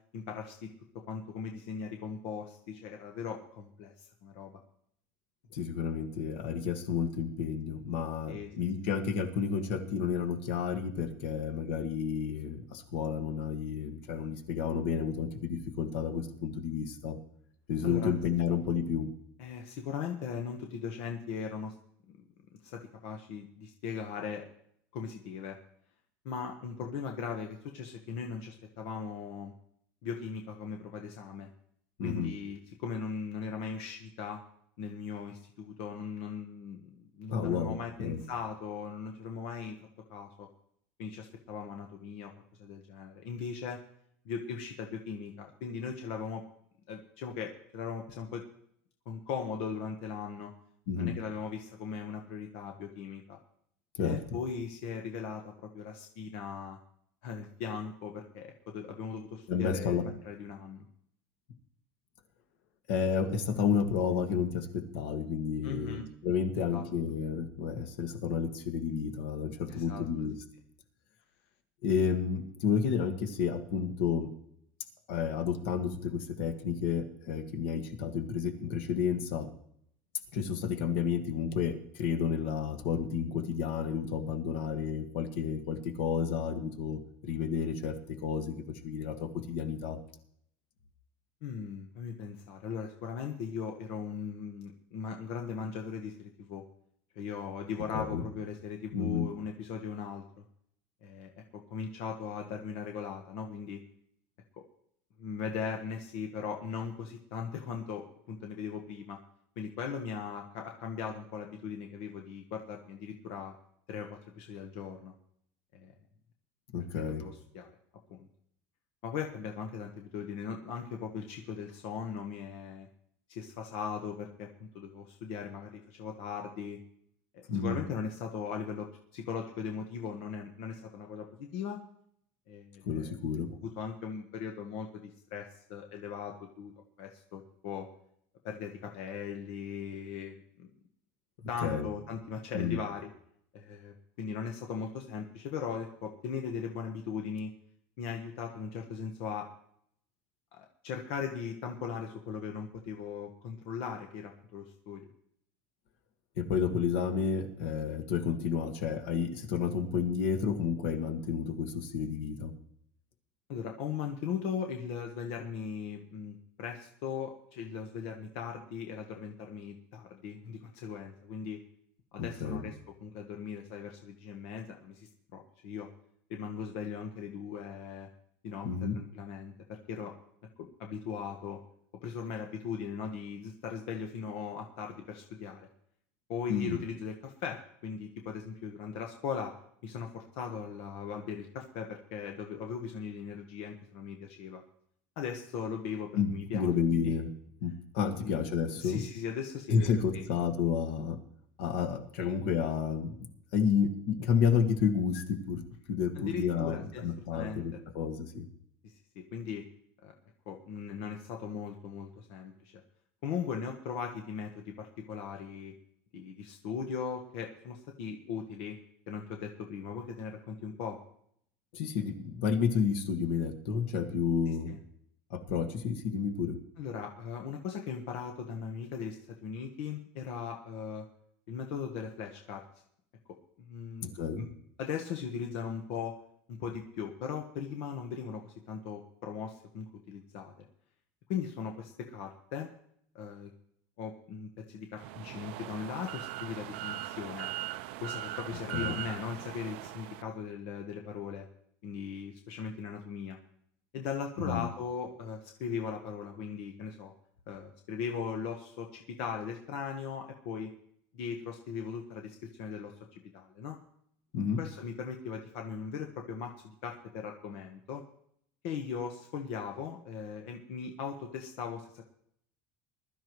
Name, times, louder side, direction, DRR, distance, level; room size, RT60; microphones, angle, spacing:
voice 1, 0.1-0.7 1.1-4.6 8.3-8.5 17.8-18.1 19.4-21.7 22.1-22.2 22.6-24.4 24.9-25.6 26.2-29.5 30.0-31.5 32.0-34.4 34.8-39.8 40.1-40.5 41.0-42.3 42.6-43.8 44.2-46.4 46.9-48.4 49.0-50.5 51.0-53.4 54.0-56.8 57.2-60.8 65.6-66.1 66.7-66.8 69.7-70.3 91.4-96.6 97.1-100.4 101.0-103.8 104.6-104.7 105.2-109.2 109.6-113.5 113.9-115.1 115.7-115.9 117.0-117.7 118.1-118.3 119.0-122.9 123.3-126.8 127.3-131.8 132.5-133.1 133.6-136.7 137.0-137.9 138.4-140.7 141.5-143.1 143.5-147.5 148.0-149.5 150.5-155.1 163.5-171.6 172.1-172.8 173.0-175.9 176.3-178.1 178.4-180.1 180.6-181.6 182.0-185.7 186.3-189.5 189.8-194.6 195.2-197.1 198.0-198.3 198.8-200.2 202.2-202.3 206.2-207.8 208.8-209.6 210.0-210.1 210.5-212.8 213.2-215.7 216.1-218.7 219.1-221.0 224.5-224.8 226.8-231.0 231.5-232.6 233.6-234.1 234.4-234.5 234.8-236.1 236.5-240.5 241.3-242.7 243.1-243.5 244.0-247.5 248.0-251.5 251.8-253.4 253.9-257.1 257.5-260.7 261.1-263.8 264.6-268.0 268.6-272.0, left 6 dB, 60° left, 2 dB, 1.3 m, -39 dB
voice 2, 5.5-17.2 17.7-19.1 32.0-32.3 37.3-38.2 50.9-51.1 53.9-54.2 59.5-60.0 62.9-70.3 71.8-74.3 75.1-79.5 80.3-87.9 88.2-88.6 88.8-90.0 97.9-98.2 98.9-99.3 116.7-117.2 127.5-127.8 132.8-133.5 141.6-141.9 142.5-142.8 156.4-162.5 172.2-172.6 178.6-179.0 186.5-186.8 196.1-197.3 197.6-199.0 199.7-201.2 201.6-203.1 203.5-205.6 205.9-208.5 221.7-224.7 225.3-226.6 234.0-234.4 248.7-249.0 254.4-254.6 264.3-264.6, left 7 dB, 80° left, 6 dB, 1.8 m, -31 dB
sound 1, 245.0-250.2, right 14 dB, 75° right, 0.4 m, -40 dB
21.0 x 12.5 x 3.2 m, 0.68 s
cardioid pair, 175°, 6 cm